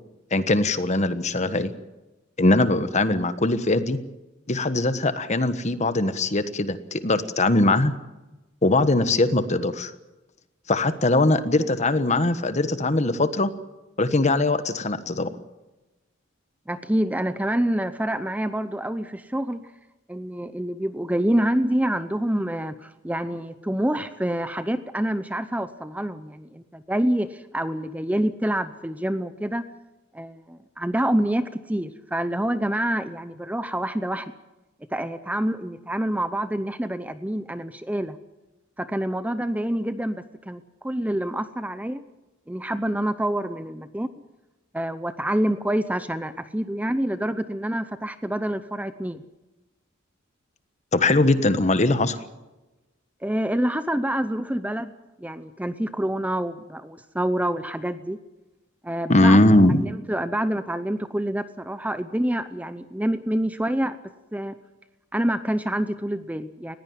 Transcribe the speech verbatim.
أيًا كان الشغلانة اللي بنشتغلها إيه، إن أنا بابقى باتعامل مع كل الفئات دي، دي في حد ذاتها أحيانًا في بعض النفسيات كده تقدر تتعامل معاها، وبعض النفسيات ما بتقدرش. فحتى لو أنا قدرت أتعامل معاها، فقدرت أتعامل لفترة، ولكن جه عليَّ وقت اتخنقت طبعًا. أكيد، أنا كمان فرق معايا برضه أوي في الشغل، إن اللي بيبقوا جايين عندي عندهم آه، يعني طموح في حاجات أنا مش عارفة أوصّلها لهم، يعني أنت جاي أو اللي جاية لي بتلعب في الgym وكده، آآ عندها أمنيات كتير، فاللي هو يا جماعة يعني بالراحة واحدة، واحدة، ات اتعاملوا نتعامل مع بعض إن إحنا بني آدمين، أنا مش آلة. فكان الموضوع ده مضايقني جدًا، بس كان كل اللي مأثّر عليَّ إني حابة إن أنا أطوّر من المكان، آآ وأتعلّم كويس عشان أفيده يعني، لدرجة إن أنا فتحت بدل الفرع اتنين. طب حلو جدًا، أُمّال إيه اللي حصل؟ آآ اللي حصل بقى ظروف البلد، يعني كان في كورونا وب والثورة والحاجات دي، آآ بعد ما إمم. اتعلّمت بعد ما اتعلّمت كل ده بصراحة الدنيا يعني نامت منّي شوية، بس آه، أنا ما كانش عندي طولة بال، يعني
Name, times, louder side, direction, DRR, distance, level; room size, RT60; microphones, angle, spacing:
voice 1, 0.3-1.7 2.4-4.0 4.5-7.9 8.6-9.9 10.7-13.5 14.0-15.3 50.9-52.2 59.1-59.8, left 2 dB, 35° left, 11 dB, 1.3 m, -21 dB
voice 2, 16.7-19.7 20.1-29.6 30.1-34.3 34.9-38.2 38.8-42.1 42.5-44.1 44.7-49.2 53.2-54.9 55.2-58.2 58.8-59.4 59.8-64.0 64.3-64.5 65.1-66.8, right 1 dB, 10° right, 12 dB, 0.7 m, -27 dB
20.0 x 16.0 x 9.5 m, 1.1 s
head